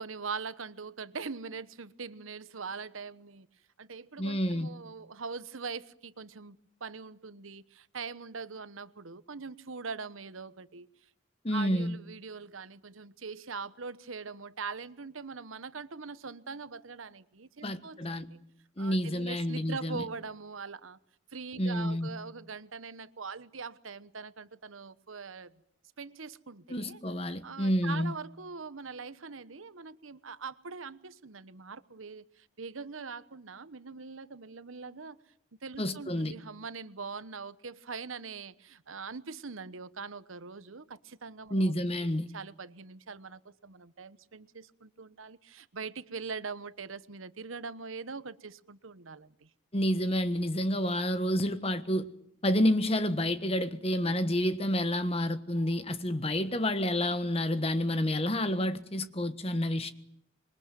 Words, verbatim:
పోనీ వాళ్ళకంటూ ఒక టెన్ మినిట్స్, ఫిఫ్టీన్ మినిట్స్ వాళ్ళ టైంని అంటే ఇప్పుడు కొంచెము హ్మ్. హౌస్ వైఫ్‌కి కొంచెం పని ఉంటుంది. టైం ఉండదు అన్నప్పుడు కొంచెం చూడడం ఏదో ఒకటి. హ్మ్. ఆడియోలు, వీడియోలు గానీ కొంచెం చేసి అప్‌లోడ్ చేయడము. టాలెంట్ ఉంటే మనం మనకంటూ మన సొంతంగా బతకడానికి బతకడాన్ చేసుకోవచ్చండి. ఆహ్, టెన్ నిజమే మినిట్స్ అండి. నిజమే. నిద్రపోవడము అలా ఫ్రీగా ఒక హ్మ్. ఒక గంటనైనా క్వాలిటీ ఆఫ్ టైమ్ తనకంటూ తను ఫ స్పెండ్ చేసుకుంటే చూసుకోవాలి. ఆహ్, హ్మ్. చాలా వరకు మన లైఫ్ అనేది మనకి అ అప్పుడే అనిపిస్తుందండి. మార్పు వే వేగంగా గాకుండా మెల్లమెల్లగా, మెల్లమెల్లగా వస్తుంది. తెలుస్తుంటుంది. హమ్మ! నేను బావున్నా. ఓకే. ఫైన్ అనే ఆహ్, అనిపిస్తుందండి ఒకానొక రోజు. ఖచ్చితంగా మనం ఒక నిజమే పది అండి. నిమిషాలు, పదిహేను నిమిషాలు మన కోసం మనం టైమ్ స్పెండ్ చేసుకుంటూ ఉండాలి. బయటికి వెళ్ళడము, టెర్రస్ మీద తిరగడము ఏదో ఒకటి చేసుకుంటూ ఉండాలండి. నిజమే అండి. నిజంగా వారం రోజుల పాటు పది నిమిషాలు బయట గడిపితే మన జీవితం ఎలా మారుతుంది? అసలు బయట వాళ్ళెలా ఉన్నారు? దాన్ని మనం ఎలా అలవాటు చేసుకోవచ్చు అన్న విష్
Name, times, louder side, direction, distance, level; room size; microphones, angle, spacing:
voice 1, 0.0-3.5 3.8-10.9 11.5-18.4 18.8-21.0 21.3-25.5 26.0-27.0 27.4-35.2 35.6-41.7 42.3-49.5, right 5 dB, 85° right, 1.1 m, -42 dB
voice 2, 4.2-4.7 11.4-12.0 17.6-18.3 18.8-20.0 21.6-22.1 26.7-28.1 35.8-36.3 41.5-42.3 49.7-52.1 52.4-59.9, equal, 30° left, 1.4 m, -29 dB
27.0 x 22.5 x 9.2 m
head